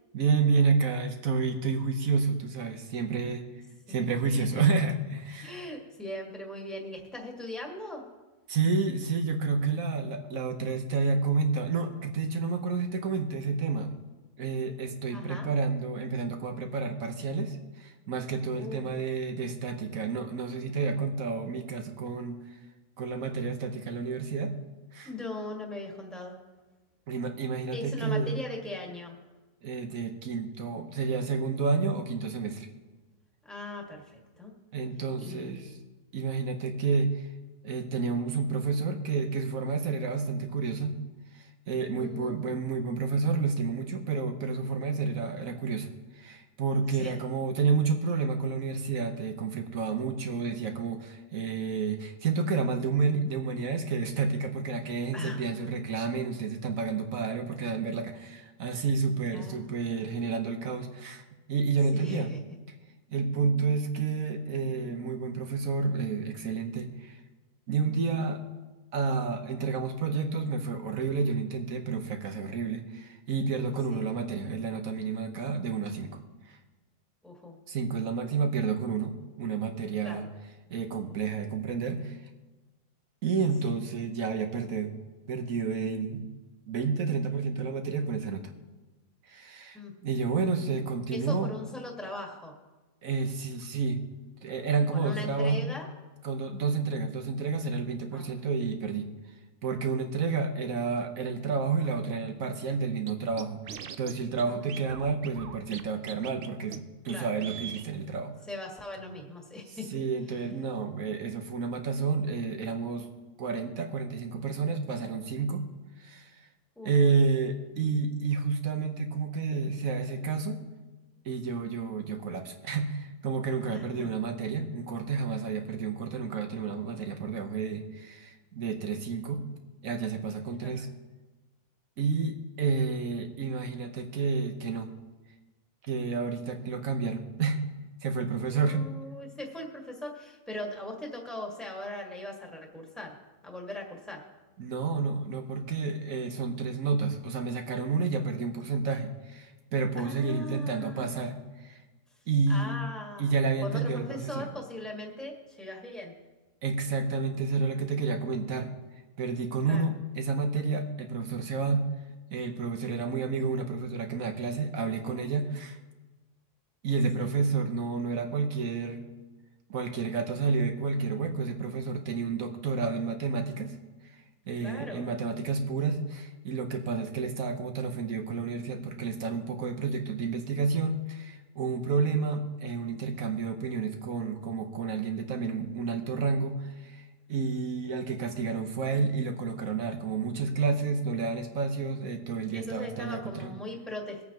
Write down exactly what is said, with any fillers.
Bien, bien, acá estoy, estoy juicioso, tú sabes, siempre, siempre juicioso. Siempre muy bien. ¿Y estás estudiando? Sí, sí, yo creo que la, la, la otra vez te había comentado, no, que de hecho no me acuerdo si te comenté ese tema. Eh, estoy Ajá. preparando, empezando como a preparar parciales, más que todo el tema Uh, de, de estática. No, no sé si te había contado mi caso con, con la materia de estática en la universidad. no, no me habías contado. Ima- imagínate ¿Es una materia que de qué año? eh, de quinto, sería segundo año o quinto semestre. Ah, perfecto. Entonces, Y imagínate que eh, teníamos un profesor que, que su forma de ser era bastante curiosa. Eh, muy bu- ujú, buen, muy buen profesor, lo estimo mucho, pero, pero su forma de ser era, era curiosa. Porque era sí. como, tenía mucho problema con la universidad, eh, conflictuaba mucho, decía como, eh, siento que era más de, human- de humanidades que de estática, porque era que se pidan su reclamen, ustedes están pagando para algo, porque deben ver la ca-". Así, súper, Claro. súper generando el caos. Y, y yo no entendía. Sí. El punto es que eh, muy buen profesor, eh, excelente. De un día a entregamos proyectos, me fue horrible, yo lo intenté, pero fracasé horrible. Y pierdo con uno la Sí. materia, es la nota mínima acá de uno a cinco. Ujú, Cinco es la máxima, pierdo con uno, una materia claro. eh, compleja de comprender. Y Sí. entonces ya había perdido, perdido el veinte treinta por ciento de la materia con esa nota. Y yo, bueno, Ujú. se Eso por un continuó. solo trabajo. Eh, sí, sí, e- eran como Con dos una trabajos, entrega. con do- dos entregas, dos entregas era el veinte por Ah, ciento y perdí, porque una entrega era, era el trabajo y la otra era el parcial del mismo trabajo. Entonces, si el trabajo te queda mal, pues el parcial te va a quedar mal, porque es- tú sabes lo claro. que hiciste en el trabajo. Se basaba en lo mismo, Sí, sí. entonces, no, eh, eso fue una matazón, eh, éramos cuarenta cuarenta y cinco personas, pasaron cinco Uf. y, y justamente como que sea ese caso, y yo, yo, yo colapso. Como que nunca había perdido una materia, un corte, jamás había perdido un corte, nunca había tenido una materia por debajo de, de tres punto cinco, y allá se pasa con tres. Claro. Y eh, imagínate que, que no, que ahorita lo cambiaron, se fue el profesor. Uy, se fue el profesor, pero a vos te toca, o sea, ahora le ibas a recursar, a volver a cursar. No, no, no, porque eh, son tres notas, o sea, me sacaron una y ya perdí un porcentaje, pero puedo seguir intentando Ah, pasar. Y, y ya le ah, había con otro entendido al profesor profesor. posiblemente llegas bien. Exactamente eso era lo que te quería comentar. Perdí con uno Claro. esa materia, el profesor se va, el profesor era muy amigo de una profesora que me da clase, hablé con ella y ese Sí. profesor no, no era cualquier, cualquier gato salió de cualquier hueco, ese profesor tenía un doctorado en matemáticas, eh, en Claro. matemáticas puras, y lo que pasa es que él estaba como tan ofendido con la universidad porque le están un poco de proyectos de investigación, hubo un problema, eh, un intercambio de opiniones con, como con alguien de también un un alto rango y al que castigaron fue a él y lo colocaron a dar como muchas clases, no le daban espacios, eh, todo el día estaba Entonces hasta allá estaba contra como él. muy protestante.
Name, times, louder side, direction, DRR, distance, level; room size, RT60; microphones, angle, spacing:
voice 1, 0.1-3.5 3.9-5.5 8.5-13.9 14.4-22.4 23.0-24.5 24.9-25.1 27.1-28.3 29.6-32.7 34.7-35.7 36.1-37.3 37.6-41.0 41.3-45.9 46.2-61.2 61.5-62.3 63.1-67.2 67.7-68.4 68.9-76.2 77.7-80.3 80.7-82.2 83.2-84.9 85.3-86.3 86.7-88.5 89.3-91.5 93.0-94.0 94.4-95.7 96.2-99.1 99.6-108.3 109.9-113.1 113.4-115.6 116.0-116.3 116.8-120.6 121.2-129.4 129.8-130.9 132.0-134.9 135.9-137.6 138.0-138.8 144.6-151.4 151.6-151.8 152.3-152.8 153.2-154.5 156.6-158.7 159.2-161.9 162.3-165.8 166.8-169.0 169.7-173.8 174.5-187.0 187.3-193.5, right 5 dB, 85° right, 5 dB, 1.5 m, -30 dB
voice 2, 3.9-4.6 5.4-8.0 15.1-15.5 18.5-18.9 25.0-26.4 27.7-29.2 33.4-34.5 35.2-35.7 42.0-42.3 46.9-47.1 55.1-55.4 59.3-59.6 61.9-62.4 73.9-74.1 77.2-77.6 80.0-80.3 89.7-89.9 91.1-92.5 94.9-95.9 98.1-98.3 104.4-104.7 107.1-107.4 108.5-110.1 116.8-116.9 123.6-124.1 130.6-130.7 138.4-143.2 143.4-144.2 150.0-151.2 152.5-153.3 153.6-156.1 159.6-159.8 167.2-167.3 174.6-175.1 192.5-194.2, left 1 dB, ahead, -1 dB, 1.7 m, -40 dB
Scratching (performance technique), 103.1-103.2 103.4-104.1 104.4-104.5 104.7-105.8 106.1-106.5 106.7-106.8 107.1-107.2 107.4-107.9, right 8 dB, 60° right, 0.6 m, -40 dB
23.5 x 8.5 x 2.9 m, 1.2 s
omnidirectional pair, 1.4 m